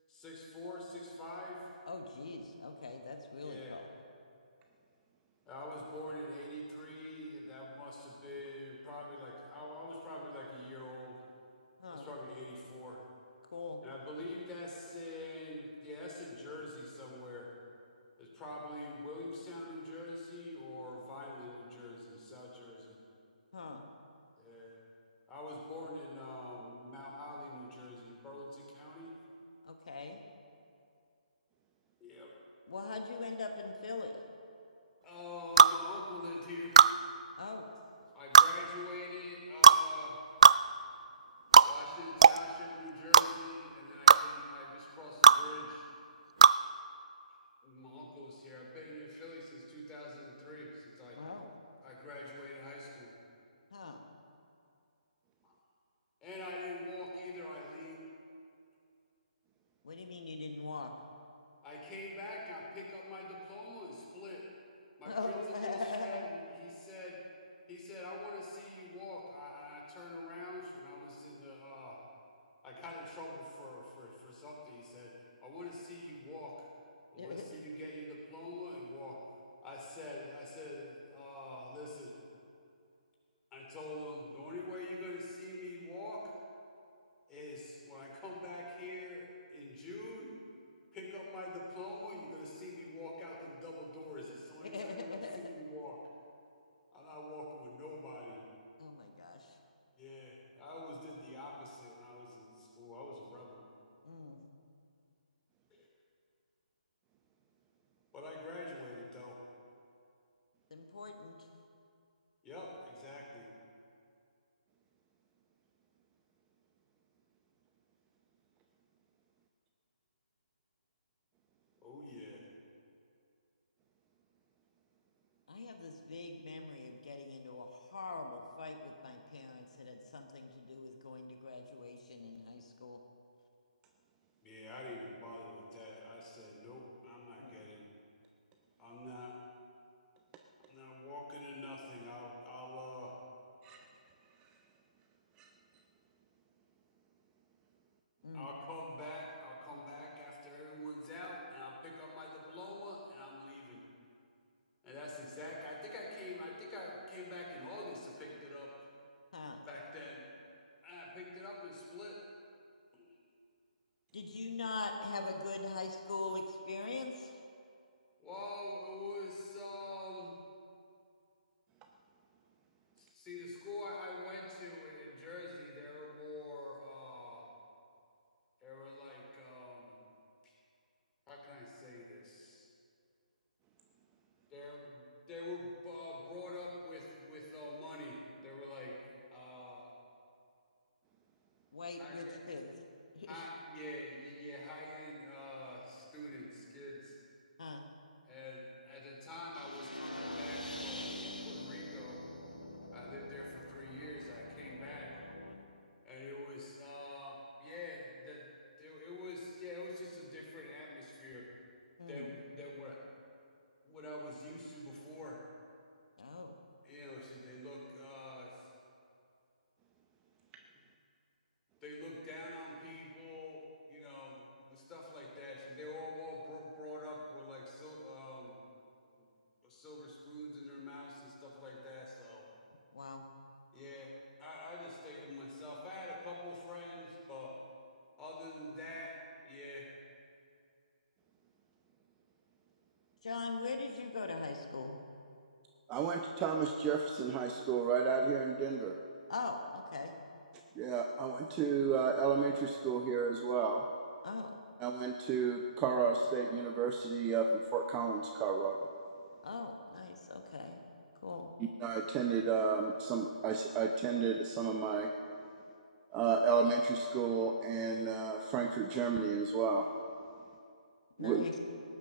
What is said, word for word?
Six four, six five. Oh, geez. Okay, that's really yeah. tall. I was born in eighty-three, and that must have been probably like, I was probably like a year old. Huh. I was probably eighty-four. Cool. And I believe that's in, yeah, that's in Jersey somewhere. It's probably Williamstown, New Jersey, or Vineland, New Jersey, South Jersey. Huh. Yeah. I was born in um, Mount Holly, New Jersey, Burlington County. Okay. Yep. Well, how'd you end up in Philly? Oh, uh, my uncle lived here. Oh. I graduated, uh, Washington Township, New Jersey, and then I came, I just crossed the bridge. My uncle was here. I've been in Philly since two thousand three, since I, wow. I graduated high school. Huh. And I didn't walk either, Eileen. What do you mean you didn't walk? I came back and I picked up my diploma and split. My principal said, he said, he said, I want to see you walk. I, I turned around when I was in the, uh, I got in trouble for, for, for something. He said, I want to see you walk. I want to see you get your diploma and walk. I said, I said, uh, listen, I told him the only way you're going to see me walk is when I come back here in June, pick up my diploma, you're going to see me walk out the double doors. It's the only time you're going to see me walk. I'm not walking with nobody. Oh my gosh. Yeah, I always did the opposite when I was in school. I was a rebel. Mm. But I graduated though. It's important. Yep, exactly. Oh yeah. I have this vague memory of getting into a horrible fight with my parents that had something to do with going to graduation in high school. Yeah, I didn't even bother with that. I said, nope, I'm not getting, I'm not, I'm not walking in nothing. I'll, I'll, uh, mm. I'll come back, I'll come back after everyone's out, and I'll pick up my diploma, and I'm leaving. And that's exactly, I think I came, I think I came back in August and picked it up. Huh. Back then. And I picked it up and split. Did you not have a good high school experience? Well, it was, um, see, the school I went to in Jersey, they were more, uh, they were like, um, how can I say this? They're, they were uh, brought up with, with uh, money. They were like, uh... white rich kids. High, yeah, yeah, high-end uh, students, kids. Huh. And at the time I was coming back from Puerto Rico. I lived there for three years. I came back. And it was, uh, yeah, the, it, it was, yeah, it was just a different atmosphere mm. than, than what what I was used to before. Oh. You know, so they look, uh, they look down on people, you know, and stuff like that. So they were all brought, brought up with like sil um, silver spoons in their mouths and stuff like that. So. Wow. Yeah, I, I just stayed with myself. I had a couple of friends, but other than that, yeah. John, where did you go to high school? I went to Thomas Jefferson High School right out here in Denver. Oh, okay. Yeah, I went to uh, elementary school here as well. Oh. I went to Colorado State University up in Fort Collins, Colorado. Oh, nice. Okay, cool. I attended um, some. I, I attended some of my uh, elementary school in uh, Frankfurt, Germany, as well. Nice. With,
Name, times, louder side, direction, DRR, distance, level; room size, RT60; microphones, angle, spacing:
voice 1, 0.1-1.7 3.4-3.7 5.5-11.2 11.9-13.0 13.8-17.5 18.2-23.0 24.4-24.8 25.3-29.1 32.0-32.3 35.0-36.8 38.1-40.2 41.6-45.9 47.6-51.2 51.8-53.1 55.4-55.5 56.2-58.0 61.6-64.4 65.0-67.2 67.7-72.0 72.6-76.7 77.1-79.2 79.6-82.1 83.5-86.3 87.3-90.3 90.9-96.0 96.9-98.4 100.0-103.6 105.7-105.9 108.1-109.4 112.4-113.5 121.8-122.4 134.4-137.9 138.8-139.4 140.7-143.1 148.3-153.8 154.8-158.7 159.7-160.2 160.8-162.2 162.9-163.1 168.2-170.4 173.0-177.4 178.6-180.0 180.4-180.5 181.3-182.7 184.5-189.0 189.3-189.9 192.0-192.4 193.3-197.2 198.3-202.2 202.9-205.1 206.0-208.5 208.8-211.5 212.1-213.0 213.8-215.4 216.8-218.7 221.8-228.6 229.6-232.4 233.7-234.1 234.4-237.5 238.2-239.1 239.4-239.9, left 2 dB, 15° left, -3 dB, 3.3 m, -46 dB
voice 2, 1.9-3.9 11.8-12.1 13.5-13.8 23.5-23.8 29.6-30.2 32.7-34.1 37.4-37.6 51.2-51.5 53.7-54.0 59.8-60.9 65.0-66.3 77.2-77.5 94.6-95.5 98.8-99.4 104.0-104.4 110.7-111.4 125.5-127.7 127.9-133.0 137.4-137.7 148.2-148.5 159.3-159.6 164.1-167.4 191.7-192.7 193.1-193.4 197.6-197.8 212.0-212.3 216.2-216.5 232.9-233.3 243.2-245.0 249.3-250.1 254.2-254.5 259.4-260.8 261.2-261.5 271.2-271.5, left 3 dB, 55° left, 4 dB, 1.4 m, -41 dB
sound 1, 35.6-35.8 36.8-36.9 38.3-38.5 39.6-39.8 40.4-40.6 41.5-41.7 42.2-42.4 43.1-43.3 44.1-44.2 45.2-45.4 46.4-46.6, right 6 dB, 50° right, 0.3 m, -17 dB
sound 2, 199.5-205.5, left 1 dB, 80° left, 2.0 m, -44 dB
voice 3, 245.9-249.0 250.8-253.8 254.8-258.8 261.6-265.1 266.1-269.9 271.2-271.4, right 5 dB, 15° right, 4 dB, 0.7 m, -32 dB
18.0 x 11.0 x 6.4 m, 2.4 s
figure-of-eight pair, 140°, 4 cm